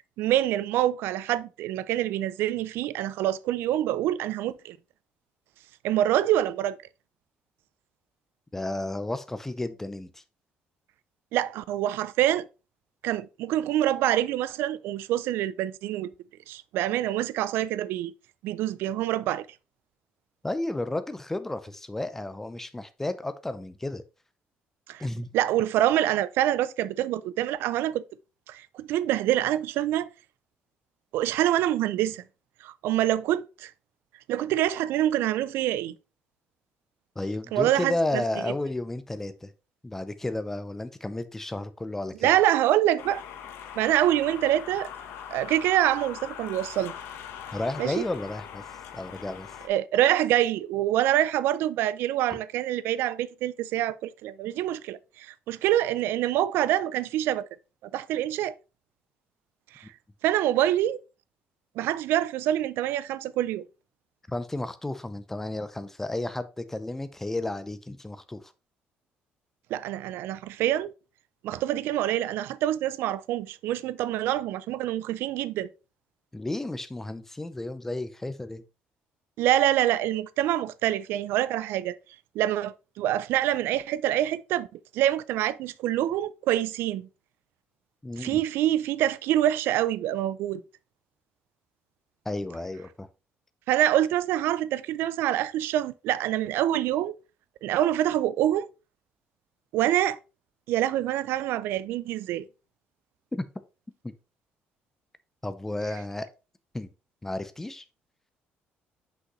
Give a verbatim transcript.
من الموقع لحد المكان اللي بينزلني فيه، انا خلاص كل يوم بقول انا هموت امتى، المره دي ولا المره الجايه. ده واثقة فيه جدا انتي. لا هو حرفيا كان ممكن يكون مربع رجله مثلا ومش واصل للبنزين والدبريش، بامانه وماسك عصايه كده بي... بيدوس بيها وهو مربع رجله. طيب الراجل خبرة في السواقة، هو مش محتاج اكتر من كده. لا والفرامل انا فعلا راسي كانت بتخبط قدام، لا هو انا كنت كنت متبهدله، انا كنت فاهمه ايش حاله وانا مهندسه، اما لو كنت لو كنت جاي اشحت منهم كانوا هيعملوا فيا ايه. طيب دول الموضوع ده كده حاسس بنفسي اول جدا. يومين ثلاثة، بعد كده بقى ولا انت كملتي الشهر كله على لا كده؟ لا هقول لك بقى، ما انا اول يومين ثلاثه كده كده عمو مصطفى كان بيوصلني. رايح جاي ماشي. ولا رايح بس او راجع بس؟ آه، رايح جاي وانا رايحه برضو باجي له على المكان اللي بعيد عن بيتي تلت ساعه وكل الكلام ده، مش دي مشكله. مشكله ان ان الموقع ده ما كانش فيه شبكه تحت الانشاء، فانا موبايلي محدش بيعرف يوصل لي من تمانية ل خمسة كل يوم. فانت مخطوفة من تمانية ل خمسة، اي حد كلمك هيقلق عليك، انت مخطوفة. لا انا انا انا حرفيا مخطوفه، دي كلمه قليله، انا حتى وسط ناس ما اعرفهمش ومش مطمنه لهم عشان هم كانوا مخيفين جدا. ليه مش مهندسين زيهم زيك، خايفة ليه؟ لا لا لا لا المجتمع مختلف، يعني هقولك على حاجه، لما بتبقى في نقله من اي حته لاي حته بتلاقي مجتمعات مش كلهم كويسين، في مم. في في تفكير وحش قوي بقى موجود. ايوه ايوه فاهم. فانا قلت مثلا هعرف التفكير ده مثلا على اخر الشهر، لا انا من اول يوم، من اول ما فتحوا بقهم وانا يا لهوي، وانا اتعامل مع بني ادمين دي ازاي. طب و ما عرفتيش؟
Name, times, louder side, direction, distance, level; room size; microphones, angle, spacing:
voice 1, 0.2-4.8 5.8-6.8 11.3-12.5 13.0-16.1 16.5-18.1 18.4-19.5 24.9-25.0 25.3-28.0 28.5-30.1 31.1-32.2 32.6-33.7 34.3-35.9 37.5-38.2 42.2-43.2 43.8-44.9 45.3-46.9 47.8-48.0 49.7-57.5 57.9-58.5 59.7-59.8 60.2-61.0 61.8-63.6 69.7-70.9 71.4-75.7 79.4-82.0 82.4-84.7 84.9-87.1 88.2-90.6 93.7-97.2 97.6-98.7 99.7-100.2 100.7-102.4, right 13 dB, 80° right, 0.3 m, -26 dB
voice 2, 8.5-10.2 20.4-24.0 25.0-25.3 37.2-39.5 39.8-42.3 47.5-48.6 48.9-49.5 52.3-52.4 64.3-68.5 76.3-78.6 88.0-88.4 92.3-93.1 103.3-103.5 104.0-104.1 105.4-106.3 106.7-106.9 107.2-107.8, left 2 dB, 10° left, 0.5 m, -32 dB
sound 1, 43.0-49.7, left 8 dB, 85° left, 1.0 m, -41 dB
6.2 x 5.3 x 3.0 m
cardioid pair, 145°, 4 cm